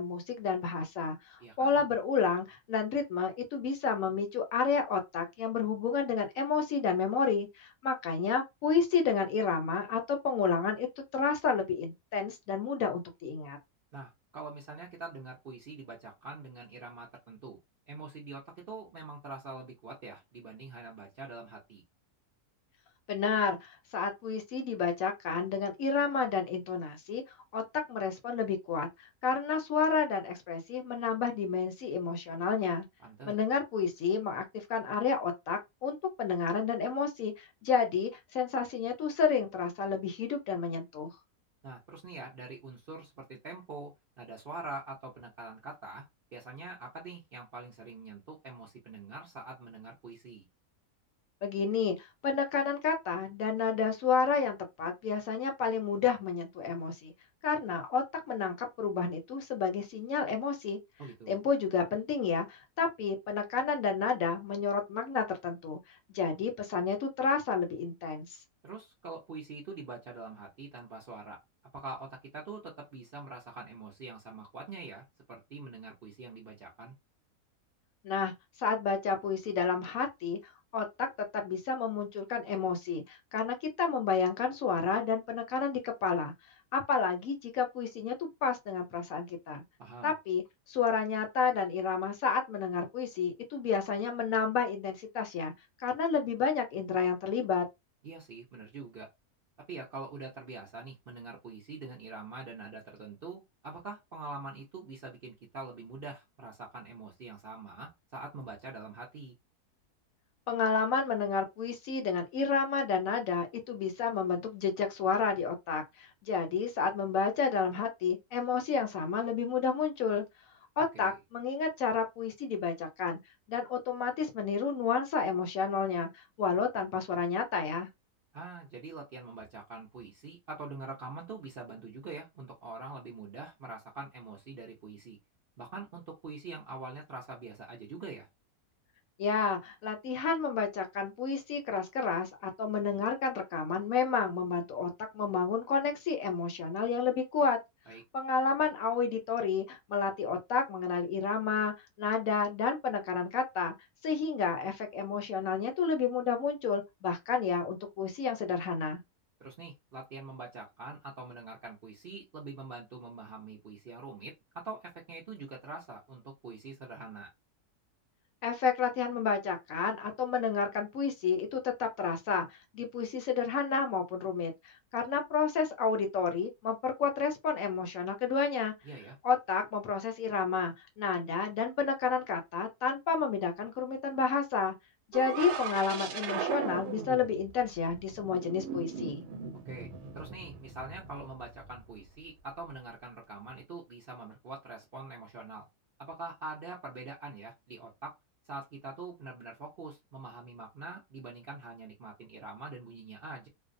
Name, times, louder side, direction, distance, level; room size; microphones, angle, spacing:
voice 1, 0.0-10.9 11.1-13.6 23.1-27.2 27.5-27.6 27.9-28.9 29.2-32.9 33.2-41.1 51.4-57.1 57.4-60.8 61.3-65.8 66.1-68.3 78.0-80.4 80.7-81.1 81.3-86.3 86.7-89.6 90.0-90.4 90.7-95.5 95.8-97.7 110.5-120.3 120.8-123.2 123.5-127.9 139.2-147.6 148.1-153.7 154.0-159.0 168.4-174.5 174.9-178.7 179.2-184.7 185.1-189.2, left 6 dB, 70° left, 0.9 m, -30 dB
voice 2, 1.4-1.8 13.9-17.6 17.9-21.8 33.0-33.4 41.6-46.0 46.3-50.5 61.0-61.4 68.6-71.4 71.7-76.9 89.8-90.1 98.0-99.1 99.7-109.3 120.9-121.1 128.3-135.2 135.6-138.3 147.9-148.0 159.4-167.3 178.8-179.1 189.6-189.9 190.1-195.7 196.0-198.1 198.5-203.5, right 3 dB, 55° right, 0.6 m, -44 dB
sound 1, 185.1-187.6 187.9-191.9 193.6-193.7, right 7 dB, 85° right, 1.1 m, -38 dB
2.5 x 2.0 x 2.5 m
omnidirectional pair, 1.6 m